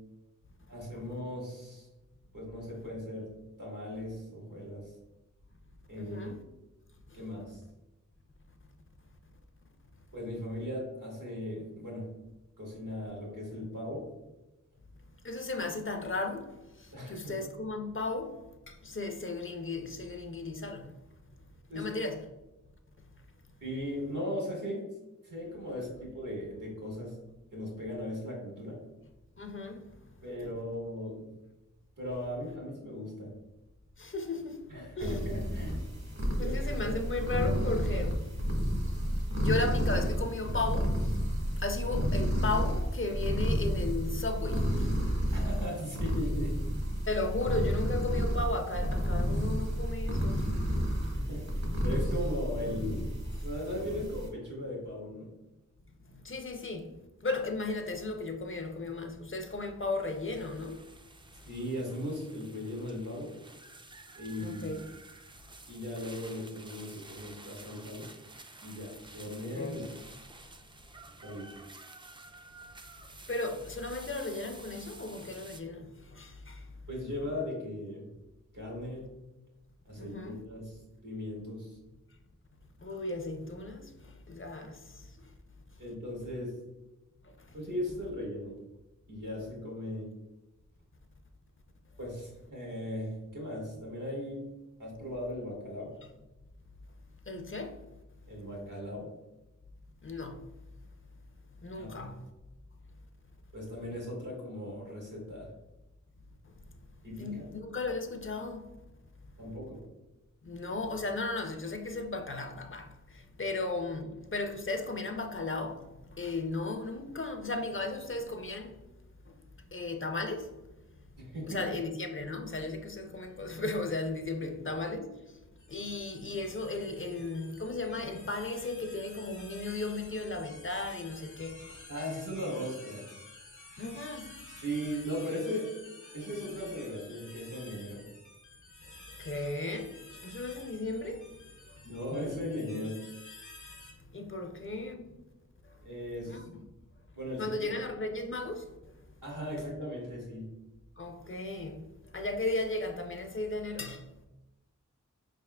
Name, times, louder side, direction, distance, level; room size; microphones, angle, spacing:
voice 1, 0.7-1.8 2.3-3.3 3.6-4.9 5.9-6.3 7.1-7.6 10.1-12.1 12.6-14.0 16.9-17.3 21.7-21.9 23.6-24.8 25.2-27.1 27.5-28.8 30.2-31.3 32.0-33.3 34.7-35.8 36.4-37.0 45.3-46.7 51.1-53.0 53.4-55.3 61.4-63.3 64.1-64.8 65.7-68.1 68.6-69.8 71.2-71.5 76.9-78.1 78.5-79.0 79.8-81.7 85.8-86.5 87.5-88.5 89.1-90.1 92.0-94.4 94.8-95.9 98.2-99.1 101.8-102.1 103.5-105.5 107.0-107.4 109.4-109.8 121.2-121.7 124.6-124.7 131.9-133.0 134.6-135.7 136.1-138.0 141.8-143.0 145.8-146.4 147.1-147.8 149.2-150.4, left 1 dB, 85° right, 1.5 m, -38 dB
voice 2, 6.0-6.4 7.1-7.2 15.2-20.9 21.7-22.2 29.4-29.8 34.0-35.2 36.4-38.2 39.4-41.2 41.6-45.0 45.2-45.4 47.1-50.5 56.1-56.9 57.2-60.8 64.4-64.8 69.5-69.9 73.3-76.7 80.0-80.4 82.8-84.8 97.3-97.8 100.0-100.4 101.6-102.2 107.2-108.7 110.4-115.9 116.1-118.8 119.3-119.4 119.7-120.5 121.5-125.1 125.7-131.8 133.8-134.3 139.2-139.9 140.2-141.3 144.1-145.1 146.3-146.6 147.4-148.7 151.0-151.8 152.1-154.1, left 2 dB, 40° left, 0.5 m, -35 dB
sound 1, 35.0-54.3, equal, 60° right, 1.2 m, -31 dB
sound 2, 59.9-75.6, right 2 dB, 15° right, 0.3 m, -52 dB
sound 3, 125.6-143.9, left 2 dB, 75° left, 0.8 m, -52 dB
4.7 x 3.5 x 2.2 m
wide cardioid pair, 45°, 31 cm